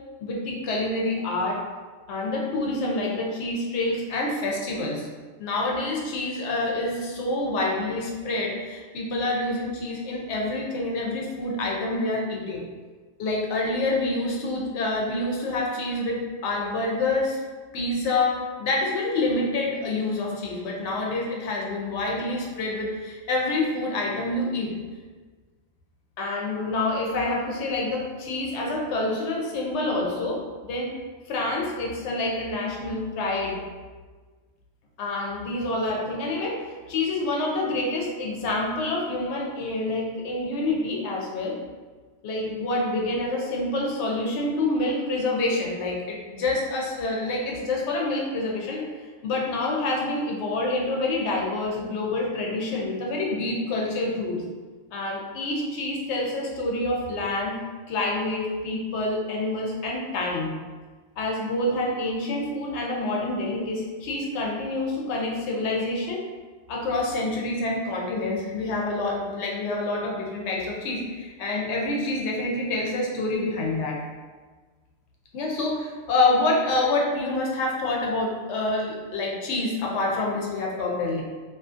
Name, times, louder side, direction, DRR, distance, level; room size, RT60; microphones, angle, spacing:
voice 1, 0.2-1.6 2.1-5.1 5.4-12.7 13.2-17.4 17.7-24.7 26.2-30.9 31.3-33.6 35.0-36.6 36.9-41.6 42.2-48.8 49.2-54.4 54.9-57.6 57.9-60.5 61.2-66.2 66.7-74.0 75.3-81.2, left 2 dB, 85° left, -2 dB, 0.9 m, -27 dB
2.5 x 2.5 x 2.4 m, 1.4 s
omnidirectional pair, 1.1 m